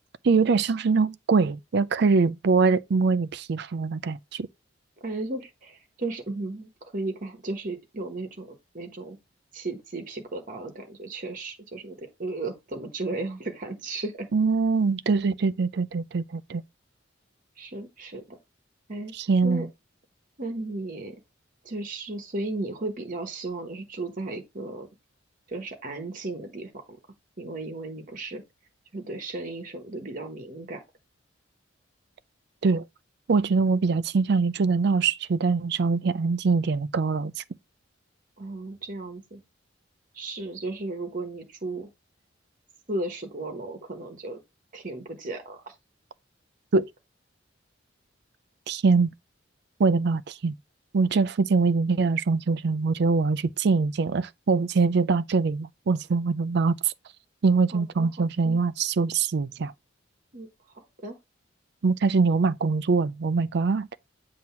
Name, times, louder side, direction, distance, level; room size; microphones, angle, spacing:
voice 1, 0.2-4.5 14.3-16.6 19.1-19.7 32.6-32.8 33.3-37.3 46.7-46.9 48.7-49.1 49.8-50.5 50.9-56.9 57.4-59.7 61.8-63.9, right 4 dB, 60° right, 0.4 m, -23 dB
voice 2, 5.0-9.2 9.5-14.3 17.6-18.4 18.9-19.1 19.4-19.7 20.4-21.2 21.6-24.9 25.5-26.7 27.4-28.4 28.9-30.8 38.4-39.4 40.1-41.9 42.9-44.4 44.7-45.7 57.7-58.6 60.3-60.5 60.7-61.2, right 2 dB, 45° right, 1.2 m, -35 dB
7.8 x 2.8 x 5.7 m
head